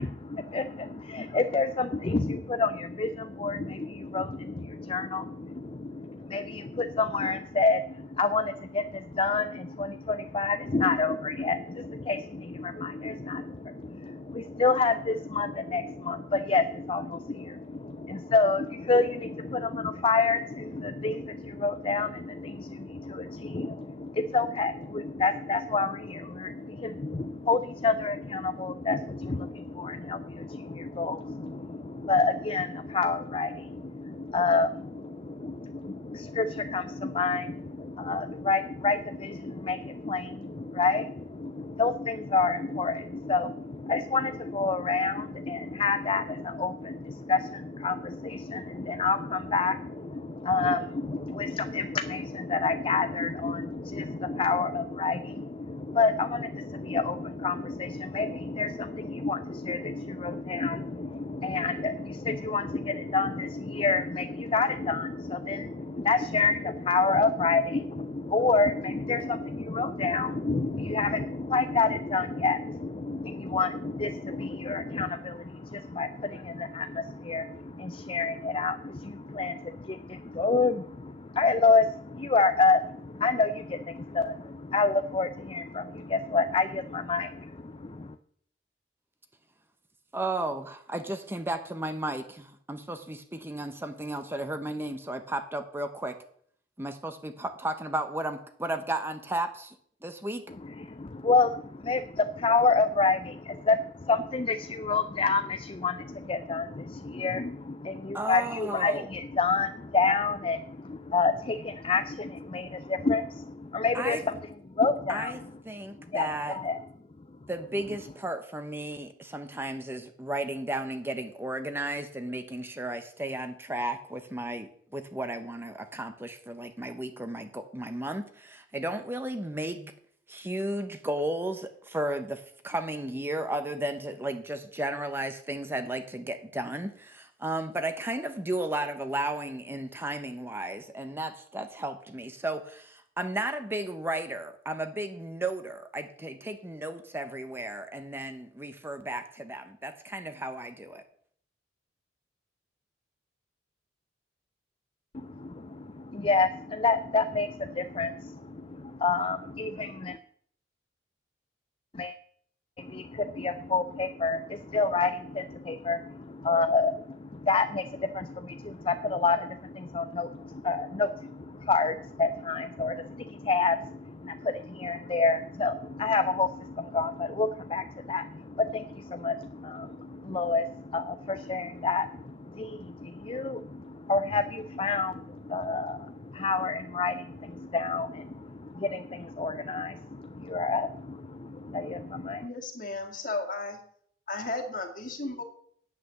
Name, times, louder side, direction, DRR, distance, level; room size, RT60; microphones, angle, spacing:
voice 1, 0.0-88.2 100.6-114.4 114.7-115.5 116.1-116.8 155.1-160.2 161.9-162.2 162.8-192.4, left 4 dB, 30° left, 10 dB, 0.5 m, -28 dB
voice 2, 90.1-96.2 96.8-99.8 100.0-100.5 108.1-109.1 113.9-114.2 115.1-116.6 117.5-129.9 130.3-151.0, right 1 dB, 15° right, 8 dB, 0.9 m, -34 dB
voice 3, 192.4-193.8 194.3-195.4, left 2 dB, 50° left, 3 dB, 2.0 m, -34 dB
9.8 x 8.6 x 7.0 m, 0.63 s
head